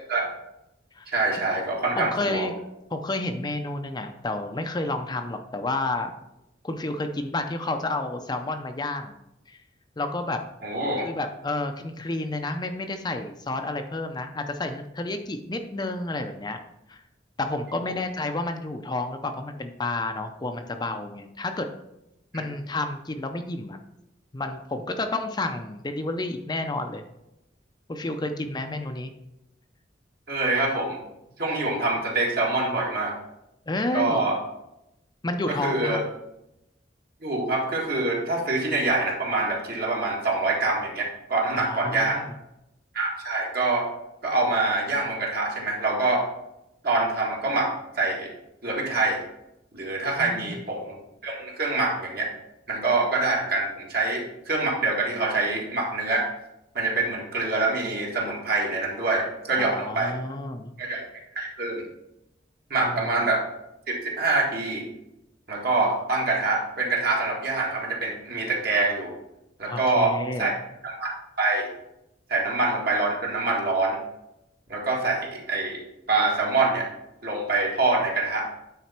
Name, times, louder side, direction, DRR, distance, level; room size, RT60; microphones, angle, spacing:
voice 1, 1.1-2.5 10.6-11.1 17.9-18.0 22.3-22.4 30.3-31.0 31.4-33.1 33.9-34.4 35.5-36.0 37.2-42.2 42.9-43.9 44.2-46.3 46.8-48.3 48.6-49.2 49.7-51.0 51.2-52.3 52.7-56.3 56.7-60.1 60.8-61.0 61.4-61.8 62.7-63.4 63.9-64.8 65.5-69.1 69.6-70.5 70.8-71.7 72.3-74.0 74.7-75.8 76.1-76.9 77.2-78.5, right 3 dB, 55° right, -2 dB, 1.9 m, -25 dB
voice 2, 2.0-2.6 2.9-6.1 6.6-9.2 9.5-9.6 10.0-10.4 11.0-16.6 16.9-17.0 17.4-21.7 22.3-23.8 24.3-27.0 27.9-29.1 33.7-34.3 35.2-36.0 41.5-42.3 50.2-50.6 59.6-60.7 62.9-63.1 69.7-70.5, left 2 dB, 25° left, 6 dB, 0.5 m, -30 dB
9.2 x 4.1 x 4.3 m, 0.87 s
head